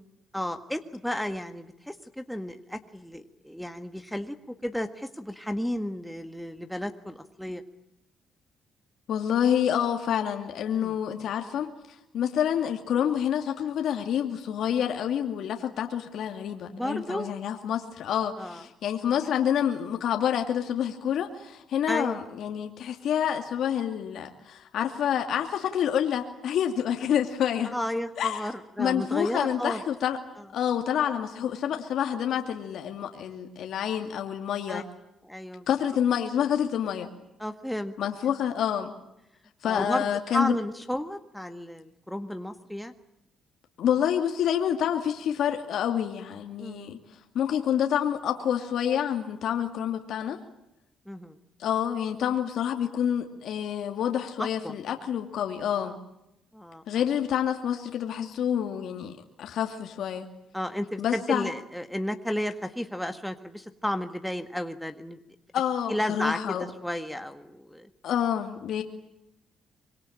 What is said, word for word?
آه، أنتم بقى يعني بتحسّوا كده إن الأكل يعني بيخلّيكم كده تحسّوا بالحنين ل لبلدكم الأصلية؟ والله آه فعلًا، إمم. إنه أنتِ عارفة مثلًا الكرنب هنا شكله كده غريب وصغير أوي واللفة بتاعته شكلها غريبة، غير المتعودين برضه؟ عليها في مصر آه، آه. يعني في مصر عندنا مكعبرة كده شبه الكورة، هنا أيوه. يعني تحسيها شبه ال عارفة عارفة شكل القلة؟ هي بتبقى كده شوية، آه، يا خبر! آه، منفوخة متغيّرة من تحت خالص. وطالعة آه. آه، وطالعة على مسحوق شبه شبه دمعة ال الم ال العين أو المَيّة، أيوه، أيوه قطرة بالضبط. المَيّة، شبه قطرة المَيّة، آه، فهمتِك، منفوخة فهمتِك. آه، آه، وبرضه فكان ب الطعم مش هو بتاع ال الكرنب المصري يعني؟ والله بُصّي تقريبًا الطعم ما فيش فيه فرق أوي، إمم. يعني ممكن يكون ده طعمه أقوى شوية عن طعم الكرنب بتاعنا. اهم. آه، يعني طعمه بصراحة بيكون آآ واضح شوية في أقوى. الأكل وقوي آه، آه. آه، آه. غير بتاعنا في مصر كده باحسه يعني أخف شوية، آه، أنتِ بس بتحبي ال ع آآ النكهة اللي هي الخفيفة بقى شوية، ما بتحبيش الطعم اللي باين أوي ده، لإن بيبقى آه في لذعة كده بصراحة، شوية أو آه ب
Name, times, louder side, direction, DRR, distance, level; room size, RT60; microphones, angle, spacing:
voice 1, 0.3-7.6 10.8-11.0 16.7-17.3 18.4-18.6 21.9-22.2 27.6-29.8 30.4-30.5 34.7-34.8 35.2-35.7 37.4-37.9 39.6-42.9 46.6-47.0 51.1-51.4 54.4-54.7 55.8-55.9 56.5-57.0 60.5-65.2 65.9-67.9, left 1 dB, ahead, 6 dB, 1.7 m, -33 dB
voice 2, 9.1-11.7 12.1-27.8 28.2-28.5 28.8-30.2 30.5-34.8 35.7-37.1 38.0-38.9 39.6-40.5 43.8-47.0 47.3-50.4 51.6-56.0 56.9-59.1 59.4-60.3 61.0-61.5 65.5-66.6 68.0-68.8, left 9 dB, 75° left, 4 dB, 2.6 m, -28 dB
25.5 x 23.0 x 8.9 m, 0.85 s
cardioid pair, 90°, 0 cm